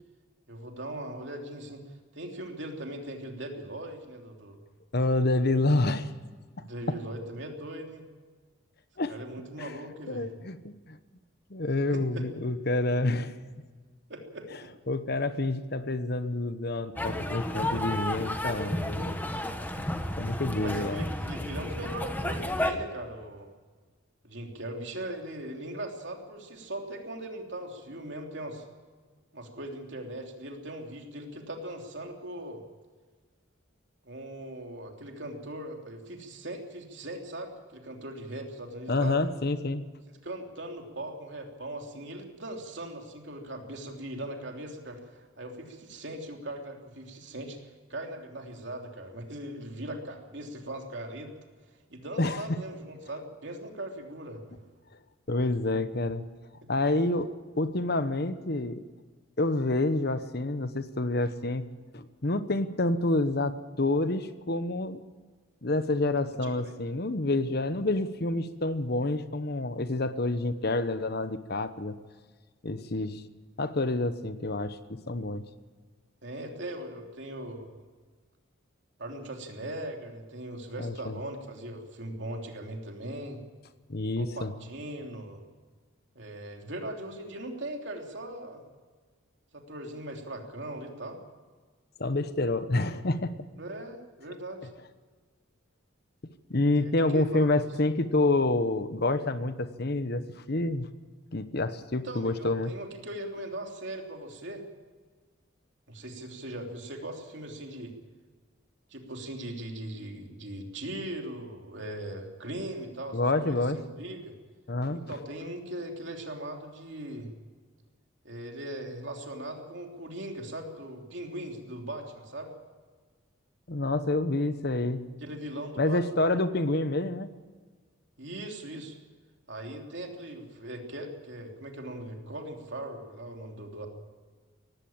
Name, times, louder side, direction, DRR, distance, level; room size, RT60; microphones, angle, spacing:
voice 1, 0.5-4.6 6.6-8.0 9.1-10.3 11.7-12.3 14.1-14.7 20.6-23.5 24.2-28.6 29.3-32.6 34.0-39.2 40.2-51.3 51.9-54.6 56.8-56.9 66.4-66.7 76.2-77.7 79.0-83.4 84.2-85.4 86.1-88.6 89.5-91.2 93.6-94.7 96.8-97.7 101.9-104.6 105.9-107.9 108.9-114.3 114.9-117.3 118.2-122.5 125.2-126.0 128.2-129.0 129.5-133.9, right 1 dB, 60° right, 2 dB, 3.3 m, -39 dB
voice 2, 4.9-6.1 6.9-7.0 9.0-9.1 9.6-9.7 10.1-11.0 11.5-13.3 14.9-19.2 19.8-19.9 20.2-21.1 38.9-39.9 52.2-52.4 55.3-56.2 56.7-57.3 57.6-58.8 59.4-61.7 61.9-65.0 65.6-72.0 72.6-73.2 73.6-74.8 75.1-75.4 80.8-81.2 83.9-84.5 92.0-93.4 96.5-100.9 101.3-102.7 113.1-113.8 114.7-115.1 123.7-125.1 125.8-127.3, left 2 dB, 50° left, 12 dB, 1.0 m, -28 dB
sound 1, 17.0-22.7, left 1 dB, 10° left, 1.3 m, -32 dB
18.5 x 16.0 x 8.7 m, 1.4 s
head